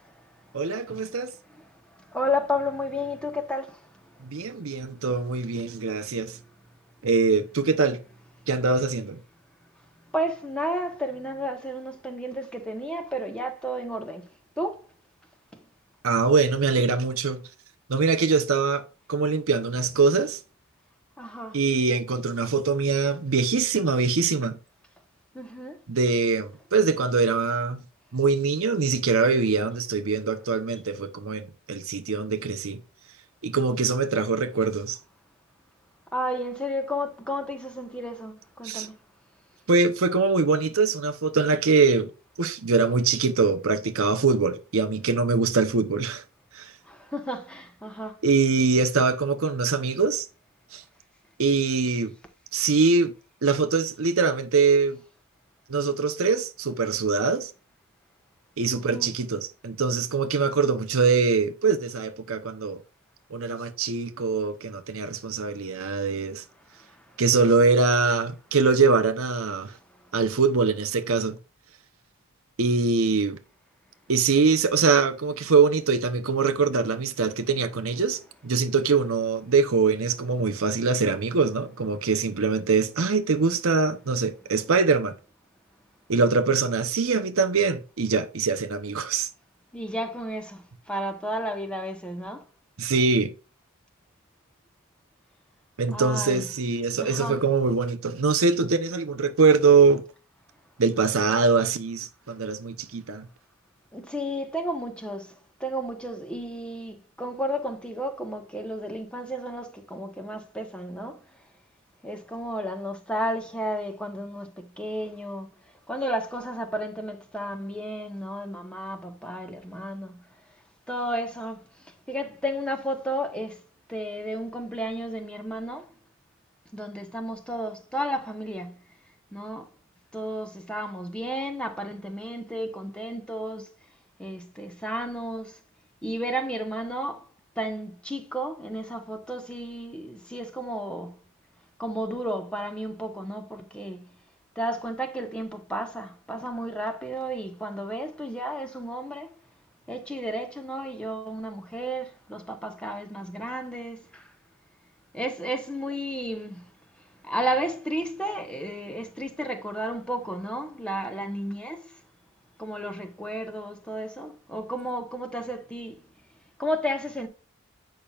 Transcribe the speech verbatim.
Hola, ¿cómo estás? Hola Pablo, muy bien. ¿Y tú qué tal? Bien, bien, todo muy bien, gracias. Eh, ¿tú qué tal? ¿Qué andabas haciendo? Pues nada, terminando de hacer unos pendientes que tenía, pero ya todo en orden. ¿Tú? Ah, bueno, me alegra mucho. No, mira que yo estaba como limpiando unas cosas Ajá. y encontré una foto mía viejísima, viejísima, Ujú. de, pues, de cuando era muy niño, ni siquiera vivía donde estoy viviendo actualmente, fue como en el sitio donde crecí. Y como que eso me trajo recuerdos. Ay, en serio, ¿cómo, cómo te hizo sentir eso? Cuéntame. Fue, fue como muy bonito, es una foto en la que uf, yo era muy chiquito, practicaba fútbol y a mí que no me gusta el fútbol. Ajá. Y estaba como con unos amigos y sí, la foto es literalmente nosotros tres súper sudados y súper Ujú. chiquitos. Entonces como que me acuerdo mucho de, pues, de esa época cuando uno era más chico, que no tenía responsabilidades, que solo era que lo llevaran a, al fútbol en este caso. Y Y sí, o sea, como que fue bonito y también como recordar la amistad que tenía con ellos. Yo siento que uno de joven es como muy fácil hacer amigos, ¿no? Como que simplemente es, ay, ¿te gusta, no sé, Spider-Man? Y la otra persona, sí, a mí también. Y ya, y se hacen amigos. Y ya con eso, para toda la vida a veces, ¿no? Sí, entonces Ay, sí, eso, eso fue ajá. como muy bonito. No sé, ¿tú tienes algún recuerdo del pasado, así, cuando eras muy chiquita? Sí, tengo muchos, tengo muchos y concuerdo contigo, como que los de la infancia son los que como que más pesan, ¿no? Es como la nostalgia de cuando uno es pequeño, cuando las cosas aparentemente estaban bien, ¿no? El mamá, papá, el hermano, todo eso. Fíjate, tengo una foto, este, de un cumpleaños de mi hermano, donde estamos todos, toda la familia, ¿no? Todos estábamos bien, aparentemente, contentos, este, sanos, y ver a mi hermano tan chico en esa foto sí, sí es como como duro para mí un poco, ¿no? Porque te das cuenta que el tiempo pasa, pasa muy rápido y cuando ves, pues ya es un hombre hecho y derecho, ¿no? Y yo una mujer, los papás cada vez más grandes. Es, es muy, a la vez triste, eh, es triste recordar un poco, ¿no? La, la niñez, como los recuerdos, todo eso. O cómo, cómo te hace a ti, cómo te hace sentir.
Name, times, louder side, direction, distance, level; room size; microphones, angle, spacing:
voice 1, 0.5-1.3 4.2-6.4 7.0-8.0 8.5-9.2 16.0-17.4 17.9-18.8 19.1-20.4 21.5-24.6 25.9-27.8 28.1-32.8 33.4-35.0 38.6-38.9 39.7-42.1 42.4-46.2 46.5-46.7 48.2-50.3 50.7-50.8 51.4-52.1 52.5-53.1 53.4-55.0 55.7-57.5 58.6-62.8 63.3-66.4 67.2-69.7 70.1-71.4 72.6-73.4 74.1-85.1 86.1-89.3 92.8-93.3 95.8-100.0 100.8-103.3, right 4 dB, 70° right, 0.8 m, -23 dB
voice 2, 2.1-3.8 10.1-14.3 14.6-14.8 21.2-21.6 25.3-25.8 36.1-38.9 46.9-48.2 58.7-59.1 89.7-90.6 90.9-92.4 95.9-96.5 96.9-97.4 103.9-105.3 105.6-111.2 112.0-115.5 115.9-120.2 120.9-121.6 122.1-123.6 123.9-125.9 126.7-128.8 129.3-129.6 130.1-133.7 134.2-135.5 136.0-137.2 137.6-141.2 141.8-144.1 144.6-149.3 149.9-154.2 155.1-156.7 157.2-161.9 162.6-166.0 166.6-167.3, equal, 5° left, 1.1 m, -32 dB
8.7 x 5.7 x 2.4 m
head